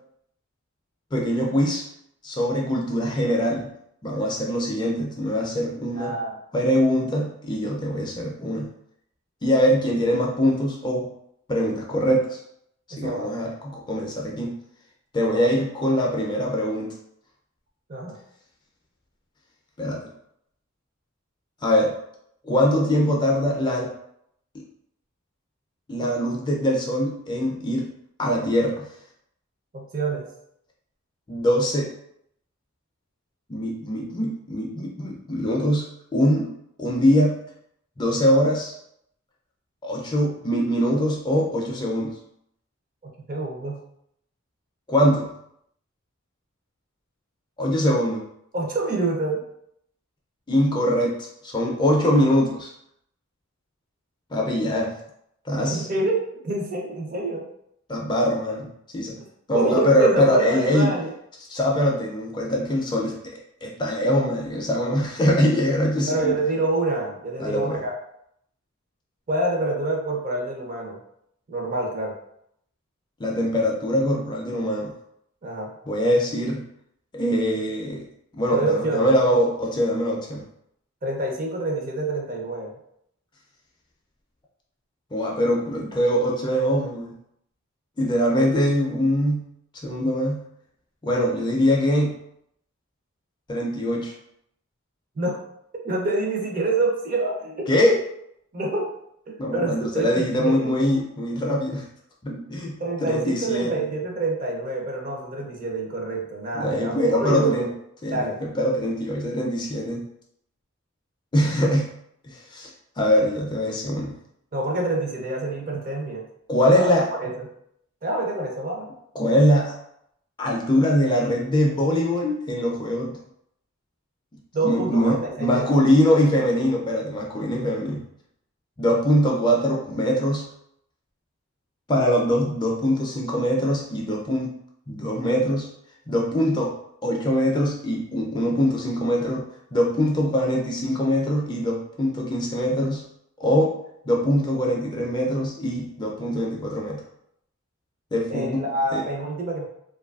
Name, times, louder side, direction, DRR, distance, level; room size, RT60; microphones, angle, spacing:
voice 1, 1.1-1.8 2.2-3.7 4.0-6.2 6.5-8.7 9.4-11.1 11.5-12.4 13.0-14.5 15.1-16.9 19.8-20.0 21.6-21.9 22.4-23.9 24.5-24.6 25.9-27.9 28.2-28.9 31.3-31.9 33.5-35.9 36.1-36.5 36.8-37.4 38.0-38.7 39.8-42.1 44.9-45.3 47.6-48.2 50.5-52.7 54.3-54.9 55.5-55.9 57.9-58.7 58.9-59.2 59.5-61.0 61.5-63.2 63.6-66.3 67.4-67.8 73.2-74.9 75.9-76.6 77.1-78.1 78.3-80.4 85.1-87.1 88.0-89.5 89.8-90.4 91.0-92.2 93.5-94.1 97.7-98.0 99.4-101.9 102.2-103.9 106.5-107.7 108.0-110.0 111.3-111.9 112.2-112.7 113.0-114.1 116.5-117.1 119.1-119.7 120.4-123.2 124.6-128.0 128.8-130.5 131.9-134.6 134.9-135.7 136.1-136.8 137.0-139.5 139.7-143.0 143.4-143.7 144.1-147.0 148.1-148.6 148.9-149.0, equal, 20° left, -1 dB, 0.3 m, -22 dB
voice 2, 6.0-6.4 12.9-13.3 15.3-15.5 17.9-18.2 29.7-30.3 43.0-43.8 48.5-49.4 55.7-57.4 59.5-61.1 66.1-67.9 69.3-71.0 71.5-72.2 75.4-75.7 78.5-79.1 81.0-82.8 95.2-95.4 95.8-97.7 98.5-98.9 99.3-100.7 102.8-107.7 108.1-108.4 114.5-116.2 116.7-116.9 117.2-117.5 118.0-118.9 124.5-125.8 148.3-149.7, right 2 dB, 40° right, 0 dB, 0.5 m, -27 dB
2.6 x 2.3 x 2.3 m, 0.73 s
head